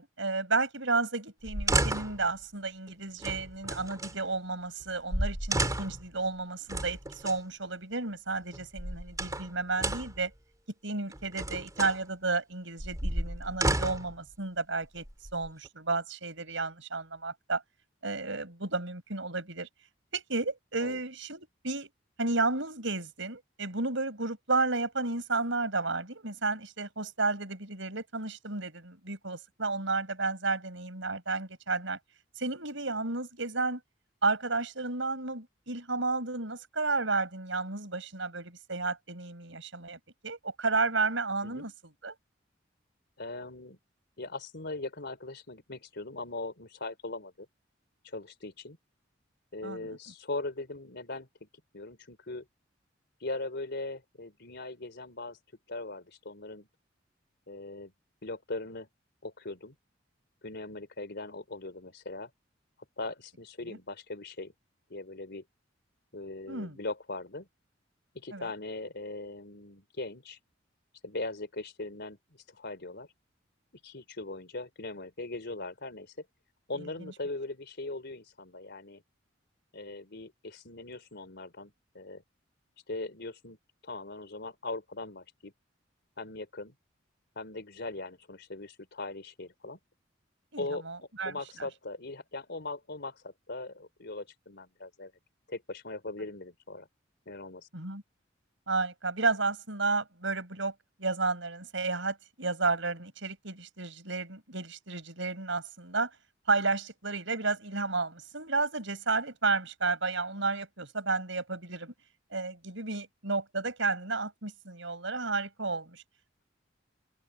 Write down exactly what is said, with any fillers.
Eee, belki biraz da gittiğin ülkenin de aslında İngilizcenin ana dili olmaması, onlar için de ikinci dil olmamasının da etkisi olmuş olabilir mi? Sadece senin, hani, dil bilmemen değil de gittiğin ülkede de İtalya'da da İngilizce dilinin ana dili olmamasının da belki etkisi olmuştur bazı şeyleri yanlış anlamakta. Eee, bu da mümkün olabilir. Peki, Evet. eee, şimdi bir, hani, yalnız gezdin, e, bunu böyle gruplarla yapan insanlar da var, değil mi? Sen, işte, hostelde de birileriyle tanıştım dedin. Büyük olasılıkla onlar da benzer deneyimlerden geçenler. Senin gibi yalnız gezen arkadaşlarından mı ilham aldın? Nasıl karar verdin yalnız başına böyle bir seyahat deneyimi yaşamaya peki? O karar verme Hı anı hı. nasıldı? Emm, ya, aslında yakın arkadaşımla gitmek istiyordum ama o müsait olamadı çalıştığı için. Eee, Anladım. sonra dedim neden tek gitmiyorum? Çünkü bir ara böyle, eee, dünyayı gezen bazı Türkler vardı. İşte onların, eee, bloglarını okuyordum. Güney Amerika'ya giden ol oluyordu mesela. Hatta ismini Peki. söyleyeyim, Başka Bir Şey diye böyle bir, eee, Hımm. blog vardı. iki Evet. tane, emm, genç, işte, beyaz yaka işlerinden istifa ediyorlar. iki üç yıl boyunca Güney Amerika'ya geziyorlardı, her neyse. Onların da tabii İlginçmiş. böyle bir şeyi oluyor insanda, yani, eee, bir esinleniyorsun onlardan. Eee, işte, diyorsun, "Tamam, ben o zaman Avrupa'dan başlayayım. Hem yakın hem de güzel, yani, sonuçta bir sürü tarihi şehir falan." O İlhamı o o vermişler. maksatla, ilha yani, o ma o maksatla yola çıktım ben biraz da, evet. Tek başıma yapabilirim dedim sonra. Neden olmasın? Hı hı. Harika. Biraz aslında böyle blog yazanların, seyahat yazarlarının, içerik geliştiricilerin geliştiricilerinin aslında paylaştıklarıyla biraz ilham almışsın. Biraz da cesaret vermiş galiba. Ya, onlar yapıyorsa ben de yapabilirim, eee, gibi bir noktada kendini atmışsın yollara. Harika olmuş.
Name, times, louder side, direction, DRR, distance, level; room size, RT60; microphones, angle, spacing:
voice 1, 0.0-10.3 10.8-15.0 15.3-17.6 18.0-19.7 20.1-21.9 22.2-32.0 32.4-33.8 34.2-41.7 42.0-42.1 49.6-49.8 66.5-66.8 68.3-68.5 77.0-77.1 90.5-91.4 97.7-98.0 98.7-100.7 101.0-106.1 106.5-111.9 112.3-116.0, right 3 dB, 75° right, 6.4 m, -32 dB
sound 1, 1.4-2.2 3.2-4.2 4.8-4.9 5.1-6.1 6.7-7.4 8.5-9.5 9.8-10.2 11.1-12.0 12.8-14.2 15.0-15.7, right 2 dB, 20° right, 3.7 m, -32 dB
voice 2, 43.2-43.8 44.2-47.5 48.0-48.8 49.5-51.5 51.7-52.5 53.2-55.4 55.7-56.7 57.5-57.9 58.2-58.9 59.2-59.8 60.4-62.3 63.0-64.5 64.9-65.4 66.1-67.5 68.1-70.4 71.0-73.1 73.8-76.2 76.7-79.0 79.7-82.2 82.9-83.6 83.8-85.5 86.2-86.7 87.4-89.8 90.6-90.9 91.2-95.1 95.5-96.9 97.3-97.7, left 2 dB, 60° left, 4.1 m, -40 dB
open air
head